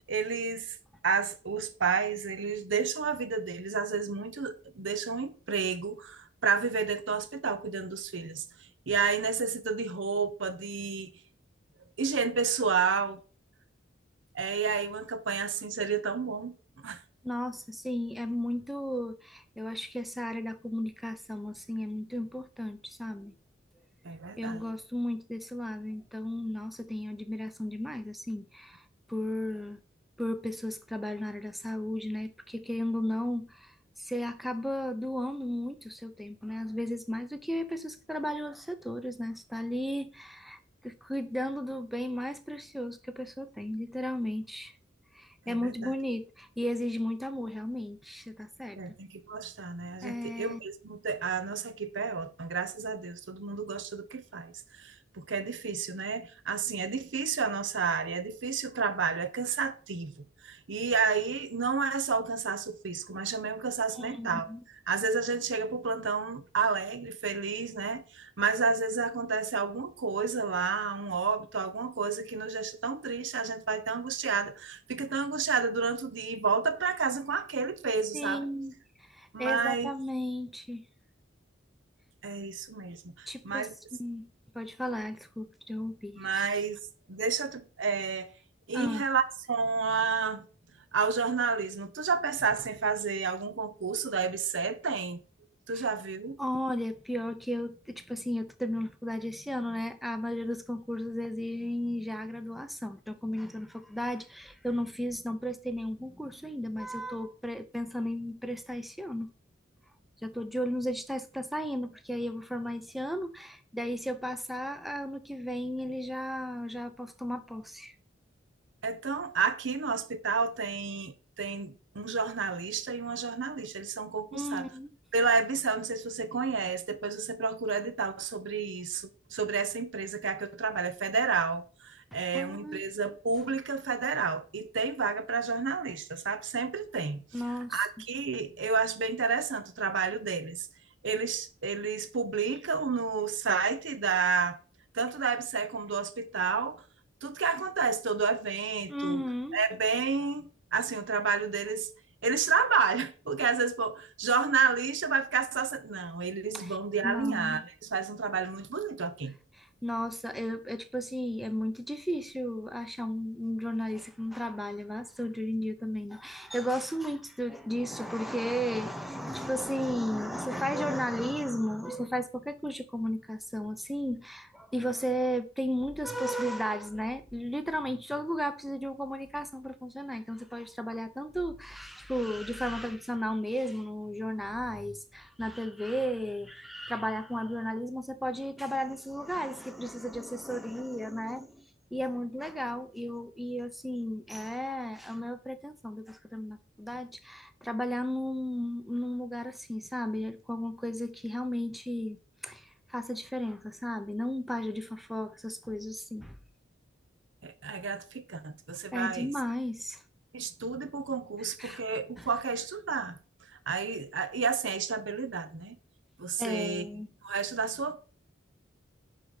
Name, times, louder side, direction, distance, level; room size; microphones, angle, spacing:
voice 1, 0.1-0.8 1.0-8.4 8.9-11.1 12.0-13.2 14.3-16.6 16.8-17.0 24.0-24.6 45.5-45.9 48.8-64.5 64.9-78.5 79.3-79.9 82.2-83.7 86.2-86.8 87.1-88.3 88.7-90.5 90.9-95.2 95.7-96.4 118.8-124.7 125.1-137.2 137.7-140.7 141.0-144.6 144.9-146.8 147.2-149.2 149.5-151.9 152.2-159.3 207.4-209.3 210.3-213.2 213.7-215.8 216.2-216.8 217.2-218.0, right 5 dB, 75° right, 0.8 m, -30 dB
voice 2, 17.2-23.4 24.4-29.8 30.2-44.7 45.1-48.8 50.0-50.6 64.0-64.6 78.1-78.7 79.1-80.8 83.3-84.3 84.5-86.5 88.7-89.0 96.4-109.3 110.2-117.9 124.3-124.9 132.1-132.8 137.3-137.8 148.9-149.6 156.5-156.8 157.0-157.6 159.6-206.4 208.9-210.0 211.6-211.8 212.2-212.3 216.4-217.1, equal, ahead, 0.5 m, -34 dB
10.0 x 3.9 x 4.8 m
head